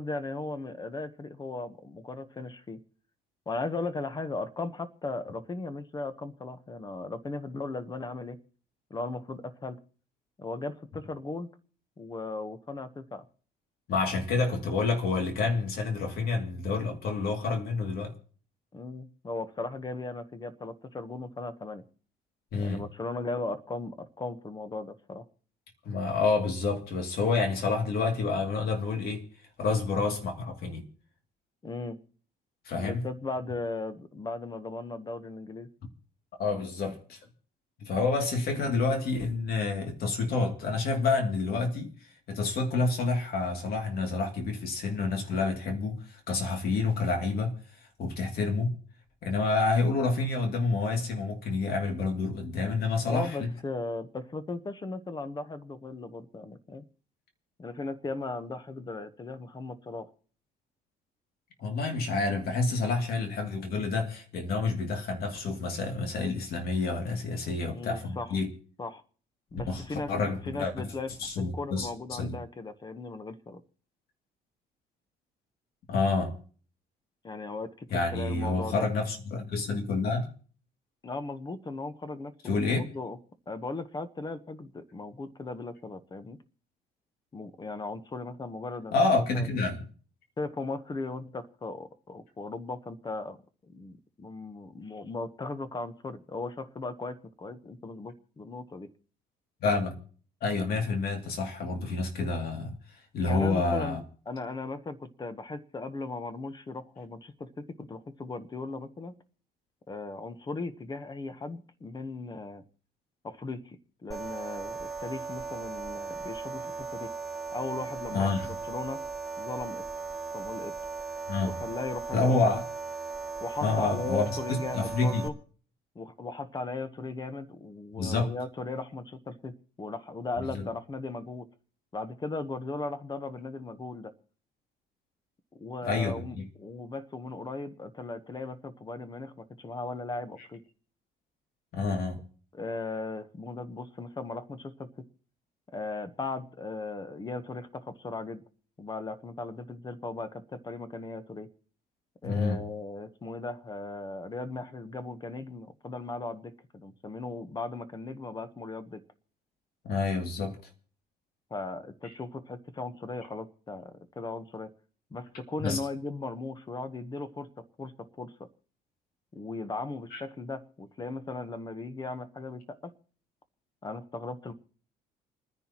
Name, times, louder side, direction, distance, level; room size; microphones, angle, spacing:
voice 1, 0.0-2.8 3.5-8.4 8.9-9.8 10.4-11.5 12.0-13.2 18.7-21.8 22.5-25.2 31.6-32.0 32.7-35.7 53.0-56.8 57.6-60.1 67.7-68.4 68.8-69.0 69.5-70.1 70.4-71.1 71.4-73.6 77.2-78.9 81.0-83.2 83.5-86.4 87.3-89.5 90.4-93.4 93.7-98.9 103.2-109.2 109.9-112.6 113.2-117.1 117.5-119.0 119.4-119.8 120.3-120.7 121.4-122.4 123.4-125.3 125.9-131.5 131.9-134.1 135.5-140.6 142.5-144.9 145.7-148.4 148.8-151.5 152.2-159.0 161.5-164.7 165.1-167.9 168.2-168.5 169.3-172.9 173.8-174.5, left 3 dB, 25° left, 1.1 m, -37 dB
voice 2, 13.9-18.1 22.5-22.8 25.8-29.3 29.6-30.9 32.7-33.0 36.4-37.2 37.8-41.9 42.3-47.5 48.0-48.8 49.2-53.5 61.6-68.5 69.7-70.9 71.2-72.4 75.9-76.3 77.9-80.3 82.4-82.8 88.9-89.8 99.6-100.0 100.4-102.8 103.1-104.0 118.1-118.5 121.3-121.5 122.1-122.6 123.6-125.2 128.0-128.3 130.4-130.7 135.8-136.5 141.7-142.2 152.2-152.6 159.8-160.6 165.6-165.8 170.1-170.2, left 3 dB, 65° left, 2.6 m, -28 dB
sound 1, 114.1-125.3, right 4 dB, ahead, 2.3 m, -37 dB
28.5 x 10.0 x 3.0 m
cardioid pair, 110°, 17 cm